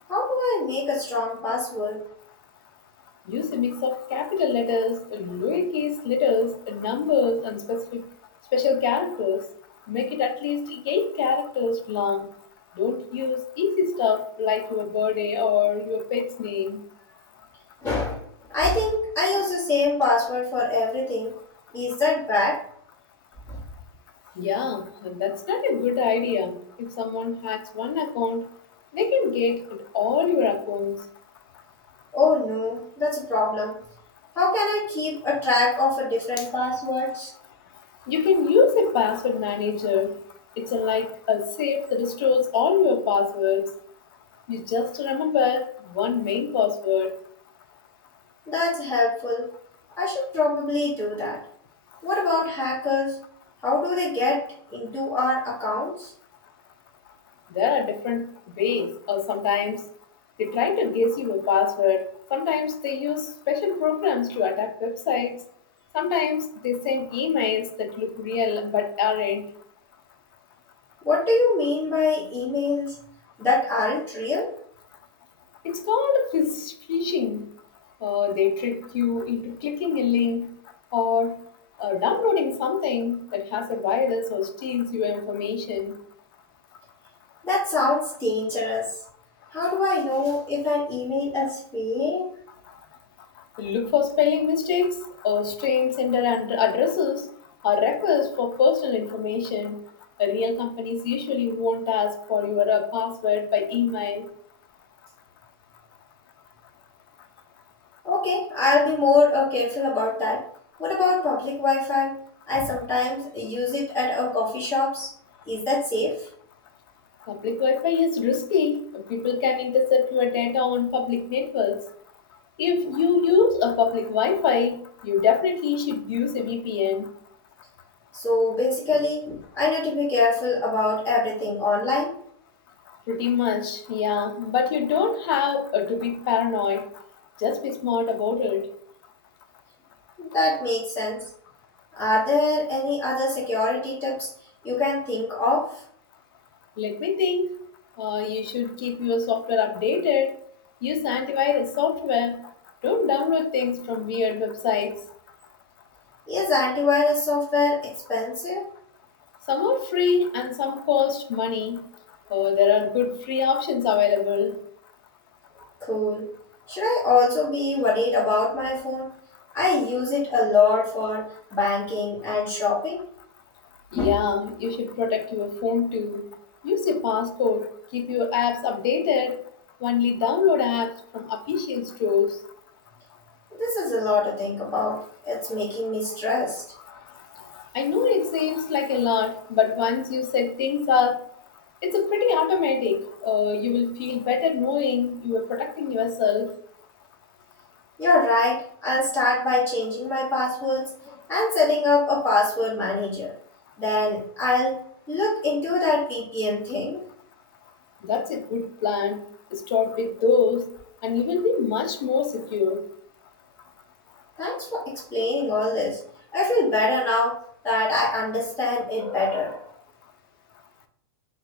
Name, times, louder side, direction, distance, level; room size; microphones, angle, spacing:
voice 1, 0.1-2.0 17.8-18.2 18.5-21.3 21.7-22.6 23.5-23.6 32.1-33.8 34.3-37.3 48.5-49.4 50.0-51.4 52.0-53.2 53.6-54.4 54.7-56.1 71.0-72.9 73.4-74.5 87.4-88.8 89.5-92.3 108.0-110.4 110.8-112.2 112.5-115.1 115.5-116.3 128.1-132.1 140.2-141.2 142.0-144.3 144.6-145.7 156.3-158.6 165.9-166.3 166.7-169.1 169.5-173.0 173.9-174.1 183.5-186.6 198.0-200.9 201.3-203.3 203.8-204.8 205.1-207.0 214.4-216.0 216.3-217.4 217.6-219.6, left 3 dB, 15° left, 1.3 m, -24 dB
voice 2, 3.3-8.1 8.5-9.4 9.9-12.3 12.8-16.8 24.4-28.4 28.9-31.0 36.4-36.5 38.1-40.1 40.6-43.6 44.5-47.1 57.5-58.3 58.6-59.8 60.4-62.0 62.3-65.4 65.9-69.4 75.6-77.5 78.0-80.5 80.9-81.4 81.8-85.9 93.6-95.0 95.2-97.3 97.6-99.8 100.2-104.3 117.3-121.8 122.6-127.0 133.1-136.8 137.4-138.7 146.8-147.5 148.0-150.3 150.8-152.4 152.8-155.0 159.5-161.8 162.3-164.6 173.9-176.2 176.6-179.4 179.8-182.4 187.4-191.2 191.8-196.5 208.0-209.2 209.5-210.7 211.0-212.8, left 6 dB, 60° left, 0.6 m, -24 dB
3.5 x 2.3 x 3.3 m
supercardioid pair, 150°, 13 cm